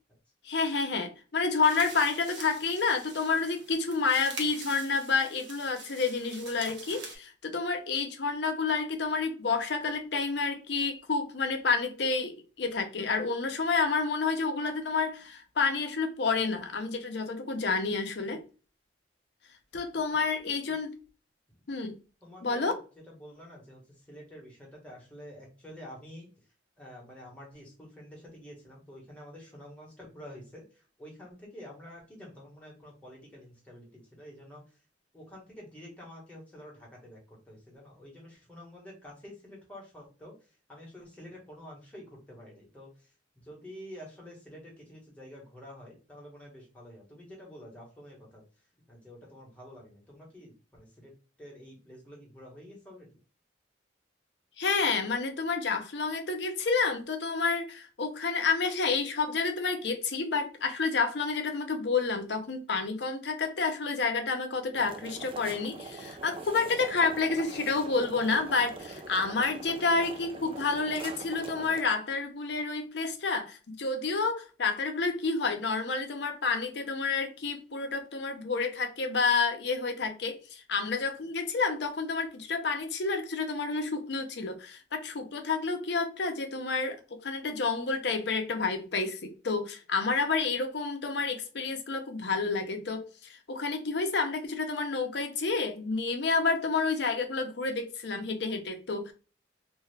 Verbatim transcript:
হ্যাঁ হ্যাঁ হ্যাঁ, মানে ঝর্ণার পানিটা তো থাকেই না, তো তোমার ওই যে কিছু মায়াবী ঝর্ণা বা এগুলো আছে যে জিনিসগুলো আর কি। তো তোমার এই ঝর্ণাগুলো আর কি তোমার এই বর্ষাকালের টাইমে আর কি খুব মানে পানিতে ইয়ে থাকে, আর অন্য সময় আমার মনে হয় যে ওগুলাতে তোমার পানি আসলে পড়ে না, আমি যেটা যতটুকু জানি আসলে। তো তোমার এই জন্য, হুম, তোমাকে বলো। যেটা বললাম না যে হচ্ছে সিলেটের বিষয়টাতে আসলে অ্যাকচুয়ালি আমি আহ, মানে আমার যে স্কুল ফ্রেন্ডের সাথে গিয়েছিলাম, তো ওইখানে আমাদের সুনামগঞ্জটা ঘোরা হয়েছে। ওইখান থেকে আমরা কি জানো তখন মনে হয় কোনো পলিটিক্যাল ইনস্টেবিলিটি ছিল, এই জন্য ওখান থেকে ডিরেক্ট আমাকে হচ্ছে ধরো ঢাকাতে ব্যাক করতে হয়েছে জানো। ওই জন্য সুনামগঞ্জের কাছেই সিলেট হওয়ার সত্ত্বেও আমি আসলে সিলেটের কোনো অংশই ঘুরতে পারি নাই। তো যদি আসলে সিলেটের কিছু কিছু জায়গা ঘোরা হয় তাহলে মনে হয় বেশ ভালোই হয়। তুমি যেটা বললা জাফলং এর কথা, আহ, যে ওটা তোমার ভালো লাগে না, তোমরা কি মানে সিলেটের এই প্লেসগুলো কি ঘোরা হয়ে গেছে অলরেডি? হ্যাঁ মানে তোমার জাফলং এ তো গেছিলাম, তো তোমার ওখানে আমি, হ্যাঁ এই সব জায়গায় তোমার গেছি, বাট আসলে জাফলং এ যেটা তোমাকে বললাম তখন পানি কম থাকাতে আসলে জায়গাটা আমাকে অতটা আকৃষ্ট করেনি। আর খুব একটা যে খারাপ লেগেছে সেটাও বলবো না, বাট আমার যেটা আর কি খুব ভালো লেগেছিল তোমার রাতারগুলের ওই প্লেসটা। যদিও রাতারগুলের কি হয় নর্মালি তোমার পানিতে তোমার আর কি পুরোটা তোমার ভরে থাকে বা ইয়ে হয়ে থাকে। আমরা যখন গেছিলাম তখন তোমার কিছুটা পানি ছিল আর কিছুটা তোমার হলো শুকনো ছিল। বাট শুকনো থাকলেও কি একটা যে তোমার ওখানে একটা জঙ্গল টাইপের একটা ভাইব পাইছি। তো আমার আবার এইরকম তোমার এক্সপিরিয়েন্স গুলো খুব ভালো লাগে। তো ওখানে কি হয়েছে আমরা কিছুটা তোমার নৌকায় যেয়ে নেমে আবার তোমার ওই জায়গাগুলো ঘুরে দেখছিলাম হেঁটে হেঁটে। তো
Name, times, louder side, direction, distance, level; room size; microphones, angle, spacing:
voice 1, 0.4-18.4 19.7-20.9 21.7-22.0 22.4-22.7 54.6-99.1, left 4 dB, 65° left, 0.6 m, -29 dB
sound 1, 1.6-7.2, right 3 dB, 75° right, 0.8 m, -45 dB
voice 2, 22.2-22.8 23.1-23.8 24.1-26.3 26.8-30.6 31.0-34.6 35.1-40.3 40.7-42.9 43.5-48.4 48.9-51.1 51.4-53.1, equal, 5° left, 1.1 m, -48 dB
sound 2, 64.7-71.8, right 3 dB, 30° right, 0.3 m, -43 dB
2.6 x 2.4 x 3.2 m
head